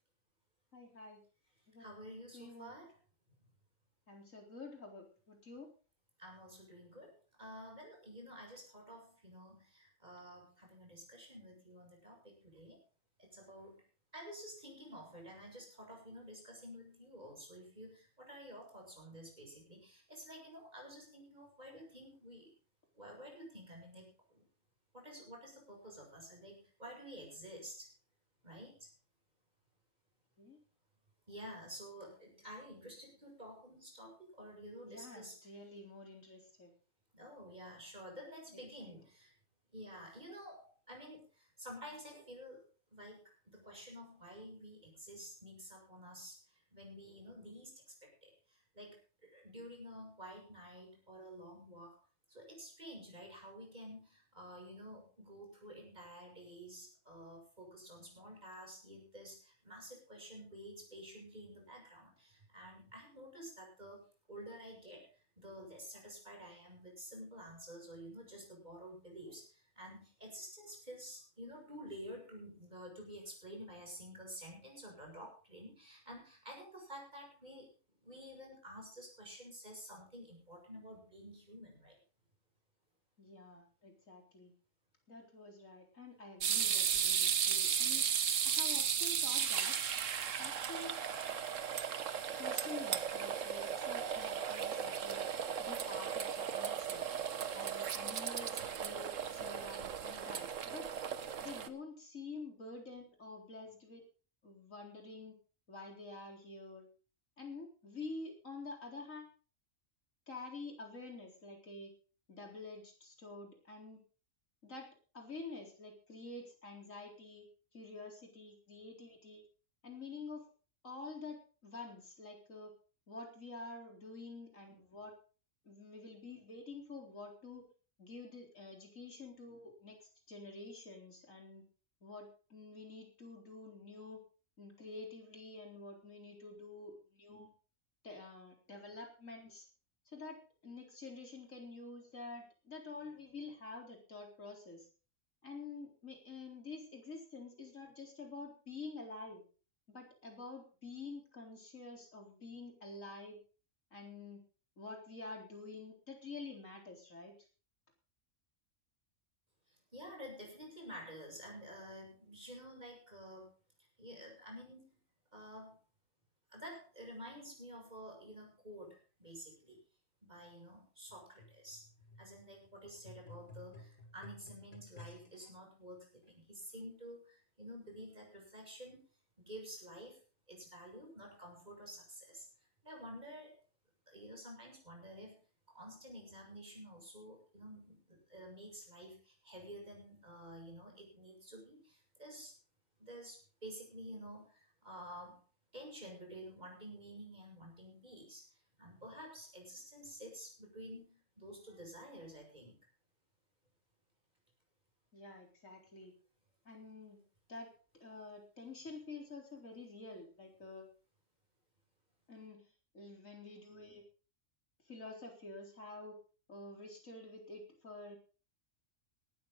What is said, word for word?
Hi, hi. How Good are you so evening. far? I'm so good. How about you? I'm also doing good. Uh, well, you know, I just thought of, you know, uh, having a discussion with you on the topic today. It's about, I was just thinking of it and I just thought of, you know, discussing with you also. If you, what are your thoughts on this basically? It's like, you know, I was just thinking of why do you think we, why, why do you think, I mean, like, what is, what is the purpose of us? And like, why do we exist? Right? Okay. Yeah, so are you interested to talk on this topic or, you know, Yes, discuss? really more interested. Oh, yeah, sure. Then let's begin. Excited. Yeah, you know, I mean, sometimes I feel like the question of why we exist sneaks up on us when we, you know, least expect it. Like during a quiet night or a long walk. So it's strange, right? How we can, uh, you know, go through entire days uh, focused on small tasks, yet this massive question waits patiently in the background. And I noticed that the older I get, the less satisfied I am with simple answers or, you know, just the borrowed beliefs, and existence feels, you know, too layered to uh, to be explained by a single sentence or a doctrine. And I think the fact that we we even ask this question says something important about being human, right? Yeah, exactly. That was right. And I agree whatever you say. And I have often thought that actually questioning ourselves itself might be something the part of the answer. Our animals play, survive, and rise, but they don't seem burdened or blessed with wondering why they are here. And we, on the other hand, carry awareness like a double-edged sword, and that awareness like creates anxiety, curiosity, creativity, and meaning of all that once, like uh, what we are doing and what we will be waiting for, what to give the education to next generations, and what we need to do new creatively, and what we need to do new de- uh, developments so that next generation can use that. That all we will have the thought process. And, ma- and this existence is not just about being alive, but about being conscious of being alive, and what we are doing that really matters, right? Yeah, that definitely matters. And uh, you know, like uh, yeah, I mean, uh, that reminds me of a, you know, quote basically by, you know, Socrates, as in like what he said about the unexamined life is not worth living. He seemed to, you know, believe that reflection gives life its value, not comfort or success. And I wonder, you know, sometimes wonder if constant examination also, you know, uh, makes life heavier than, uh, you know, it needs to be. There's there's basically, you know, uh, tension between wanting meaning and wanting peace, and perhaps existence sits between those two desires, I think. Yeah, exactly. And that uh, tension feels also very real, like uh, and when we do a philosophers have uh, wrestled with it for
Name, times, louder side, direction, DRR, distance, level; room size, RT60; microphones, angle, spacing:
voice 1, 0.7-1.2 1.7-1.9 2.3-2.7 4.1-5.7 30.4-30.6 34.8-36.7 38.8-38.9 83.2-84.5 85.1-88.1 88.4-89.8 90.2-91.0 92.4-95.2 95.6-97.1 97.5-100.9 101.4-104.0 104.4-105.3 105.7-106.9 107.4-109.3 110.3-111.9 112.3-114.0 114.6-119.4 119.8-120.4 120.8-122.7 123.1-125.2 125.6-127.7 128.0-131.6 132.0-134.2 134.6-137.5 138.0-139.7 140.1-144.9 145.4-149.4 149.9-153.4 153.9-154.4 154.8-157.3 205.1-206.1 206.6-207.2 207.5-210.9 212.3-214.0 214.8-216.2 216.5-218.2, left 3 dB, 90° left, 1 dB, 4.4 m, -49 dB
voice 2, 1.8-2.9 3.3-3.4 6.2-7.1 7.4-12.8 13.2-13.8 14.1-22.5 22.9-24.4 24.9-27.9 28.4-28.9 31.3-35.4 37.1-39.3 39.7-42.6 42.9-46.4 46.7-52.0 52.3-65.1 65.4-77.7 78.0-82.0 159.9-163.5 164.0-165.0 165.3-165.8 166.5-169.8 170.2-171.9 172.2-179.1 179.4-180.2 180.5-182.5 182.8-183.5 184.1-185.4 185.7-192.5 193.0-195.4 195.7-198.5 198.8-202.8, equal, 35° right, 0 dB, 7.7 m, -51 dB
sound 1, 86.4-101.7, right 8 dB, 80° right, 1.4 m, -35 dB
sound 2, 171.1-175.5 176.3-176.4, left 2 dB, 50° left, 3.2 m, -55 dB
18.0 x 13.0 x 4.0 m, 0.37 s
omnidirectional pair, 1.3 m